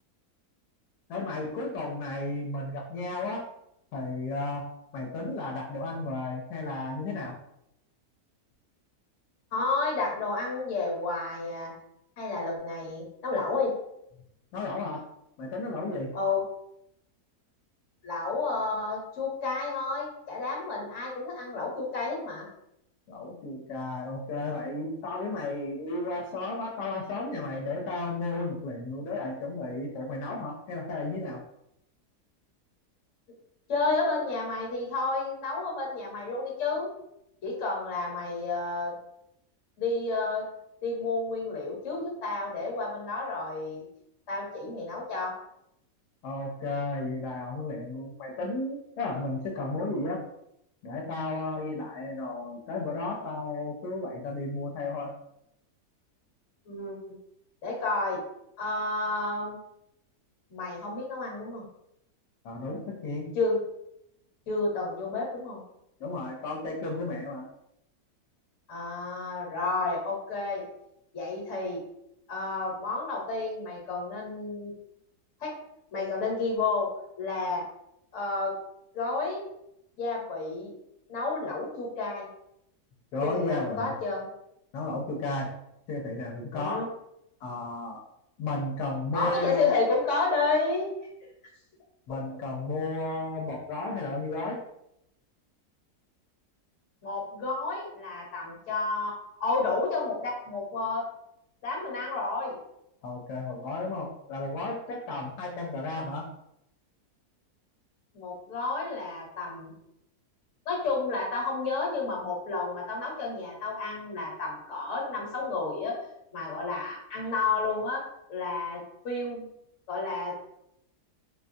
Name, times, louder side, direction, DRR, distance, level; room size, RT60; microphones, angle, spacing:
voice 1, 1.1-3.5 3.9-4.7 4.9-7.3 14.5-15.0 15.4-16.1 23.1-31.4 46.2-50.2 50.8-55.1 62.4-63.3 66.0-67.5 83.1-83.9 84.7-85.5 85.9-86.9 87.4-88.0 88.4-89.7 92.1-94.6 103.0-106.3, left 2 dB, 80° left, -1 dB, 1.1 m, -33 dB
voice 2, 9.5-11.7 12.2-13.7 16.1-16.4 18.0-22.5 33.7-36.9 37.4-38.9 39.8-40.4 40.8-43.8 44.3-45.3 56.7-57.0 57.6-58.2 58.6-59.6 60.5-61.6 63.3-63.6 64.5-65.6 68.7-70.6 71.1-71.8 72.3-74.7 75.4-75.5 75.9-76.9 77.2-77.6 78.1-78.5 78.9-79.4 80.0-80.7 81.1-82.3 83.2-84.3 86.5-86.9 89.1-90.9 97.0-101.0 101.6-102.6 108.1-109.7 110.6-115.9 116.3-118.0 118.3-119.4 119.9-120.3, left 3 dB, 50° left, -2 dB, 1.2 m, -31 dB
3.7 x 2.2 x 2.5 m, 0.80 s
omnidirectional pair, 1.7 m